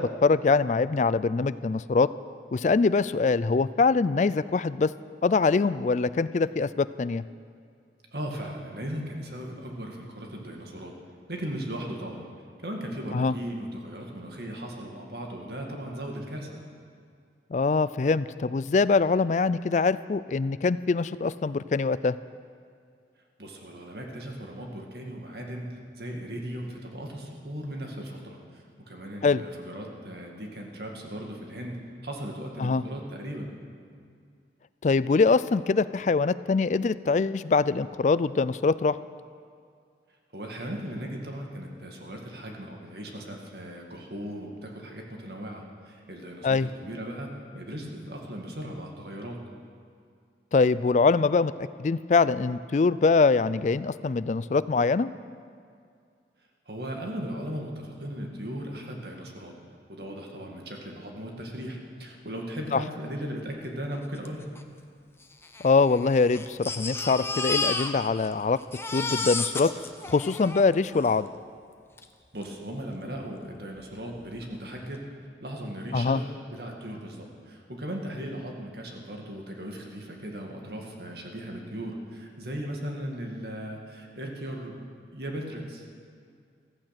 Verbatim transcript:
باتفرج يعني مع ابني على برنامج ديناصورات وسألني بقى سؤال، هو فعلا نيزك واحد بس قضى عليهم ولا كان كده في أسباب تانية؟ آه فعلا النيزك كان السبب الأكبر في انقراض الديناصورات، لكن مش لوحده طبعا. كمان كان في اها. براكين وتغيرات مناخية حصلوا مع بعض وده طبعا زود الكارثة. اه فهمت. طب وازاي بقى العلماء يعني كده عرفوا إن كان في نشاط أصلا بركاني وقتها؟ بص هو العلماء اكتشفوا رماد بركاني ومعادن زي الإيريديوم في طبقات الصخور من نفس الفترة، وكمان حلو. الانفجارات آه، دي كان ترابس برضه في الهند حصلت وقت اها. الانقراض تقريبا. طيب وليه أصلا كده في حيوانات تانية قدرت تعيش بعد الانقراض والديناصورات راحت؟ هو الحيوانات اللي نجت طبعا كانت صغيرة الحجم أو بتعيش مثلا في جحور وبتاكل حاجات متنوعة. الديناصورات أيوه. الكبيرة بقى قدرت تتأقلم بسرعة مع التغيرات. طيب والعلماء بقى متأكدين فعلا إن الطيور بقى يعني جايين أصلا من ديناصورات معينة؟ هو أغلب العلماء متفقين إن الطيور أحفاد ديناصورات، وده واضح طبعا من شكل العظم والتشريح. ولو تحب صح. تعرف الأدلة اللي بتأكد ده أنا ممكن أقولك. آه والله يا ريت بصراحة، أنا نفسي أعرف كده إيه الأدلة على علاقة الطيور بالديناصورات، خصوصًا بقى الريش والعضم. بص هما لما لقوا الديناصورات بريش متحجر لاحظوا إن الريش شبه أها. بتاع الطيور بالظبط. وكمان تحليل العظم كشف برضه تجاويف خفيفة كده وأطراف شبيهة بالطيور، زي مثلا الإركيور يابلتريكس.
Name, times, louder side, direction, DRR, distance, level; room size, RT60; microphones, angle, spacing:
voice 1, 0.0-2.1 2.5-4.9 5.2-7.2 13.1-13.3 17.5-22.2 29.2-29.4 32.6-32.8 34.8-39.0 46.4-46.7 50.5-55.1 62.7-62.8 65.6-68.6 68.9-69.7 70.1-71.3 75.9-76.2, left 4 dB, 40° left, 16 dB, 0.3 m, -23 dB
voice 2, 8.1-10.9 11.3-12.3 12.6-16.6 23.4-33.5 40.3-49.4 56.7-59.5 59.9-64.5 72.3-75.0 75.4-84.8 85.1-85.9, equal, 65° right, 1 dB, 2.0 m, -37 dB
Crying sobbing, 64.3-64.4 64.6-64.7 65.4-68.3 68.6-71.2 72.0-72.1 72.4-72.5, left 3 dB, 15° left, 0.7 m, -32 dB
15.5 x 14.5 x 5.9 m, 2.2 s
head